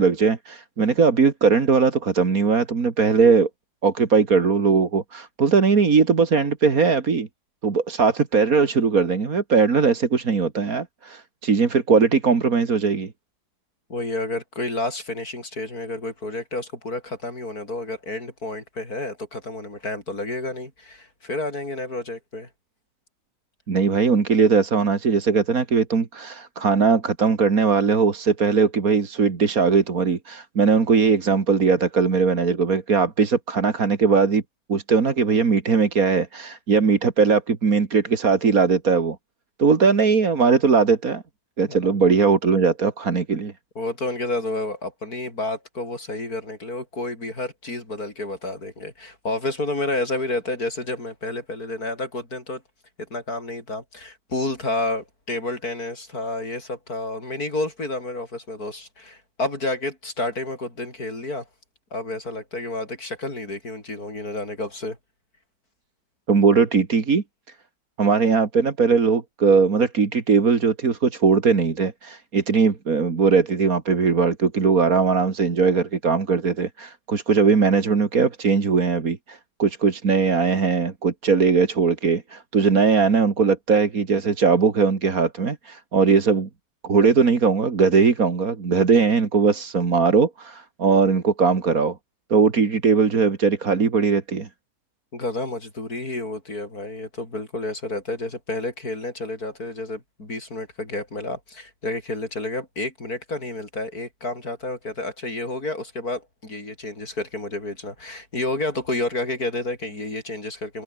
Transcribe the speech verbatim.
लग जाए। मैंने कहा अभी करंट वाला तो खत्म नहीं हुआ है, तुमने पहले ऑक्यूपाई कर लो लोगों को। बोलता नहीं नहीं ये तो बस एंड पे है अभी, तो ब- साथ में पैरेलल शुरू कर देंगे। मैं पैरेलल ऐसे कुछ नहीं होता है यार, चीजें फिर क्वालिटी कॉम्प्रोमाइज हो जाएगी। वही है, अगर कोई लास्ट फिनिशिंग स्टेज में अगर कोई प्रोजेक्ट है उसको पूरा खत्म ही होने दो, अगर एंड पॉइंट पे है तो खत्म होने में टाइम तो लगेगा नहीं, फिर आ जाएंगे नए प्रोजेक्ट पे। नहीं भाई, उनके लिए तो ऐसा होना चाहिए जैसे कहते हैं ना कि भाई तुम खाना खत्म करने वाले हो उससे पहले हो कि भाई स्वीट डिश आ गई तुम्हारी। मैंने उनको ये एग्जांपल दिया था कल मेरे मैनेजर को, मैं कि आप भी सब खाना खाने के बाद ही पूछते हो ना कि भैया मीठे में क्या है, या मीठा पहले आपकी मेन प्लेट के साथ ही ला देता है वो। तो बोलता है नहीं हमारे तो ला देता है। क्या चलो बढ़िया होटल में जाते हो आप खाने के लिए। वो तो उनके साथ वो अपनी बात को वो सही करने के लिए वो कोई भी हर चीज बदल के बता देंगे। ऑफिस में तो मेरा ऐसा भी रहता है, जैसे जब मैं पहले पहले दिन आया था कुछ दिन तो इतना काम नहीं था। पूल था, टेबल टेनिस था, ये सब था, और मिनी गोल्फ भी था मेरे ऑफिस में तो अब जाके स्टार्टिंग में कुछ दिन खेल लिया। अब ऐसा लगता है कि वहां तक शक्ल नहीं देखी उन चीजों की, न जाने कब से। तुम बोल रहे हो टीटी की, हमारे यहाँ पे ना पहले लोग अ, मतलब टीटी टेबल जो थी उसको छोड़ते नहीं थे। इतनी अ, वो रहती थी वहाँ पे भीड़ भाड़, क्योंकि लोग आराम आराम से एंजॉय करके काम करते थे। कुछ कुछ अभी मैनेजमेंट में क्या चेंज हुए हैं अभी, कुछ कुछ नए आए हैं, कुछ चले गए छोड़ के। तो जो नए आए ना उनको लगता है कि जैसे चाबुक है उनके हाथ में, और ये सब घोड़े तो नहीं कहूंगा गधे ही कहूंगा, गधे हैं, इनको बस मारो और इनको काम कराओ। तो वो टीटी टेबल जो है बेचारी खाली पड़ी रहती है। गधा मजदूरी ही होती है भाई, ये तो बिल्कुल ऐसा रहता है जैसे पहले खेलने चले जाते थे, जैसे बीस मिनट का गैप मिला जाके खेलने चले गए, अब एक मिनट का नहीं मिलता है। एक काम जाता है वो कहता है अच्छा ये हो गया, उसके बाद ये ये चेंजेस करके मुझे भेजना। ये हो गया तो कोई और आके कह देता है कि ये ये चेंजेस करके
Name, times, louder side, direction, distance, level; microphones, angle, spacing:
voice 1, 0.0-3.5 3.8-7.3 7.6-13.1 23.7-34.4 34.7-39.2 39.6-41.2 41.6-43.5 66.3-67.2 68.0-86.5 86.8-92.0 92.3-94.5, right 5 dB, 55° right, 2.6 m, -19 dB
voice 2, 13.9-22.5 41.7-41.9 43.8-52.6 53.1-61.4 61.9-65.0 95.1-110.8, left 2 dB, 60° left, 6.9 m, -30 dB
omnidirectional pair, 1.8 m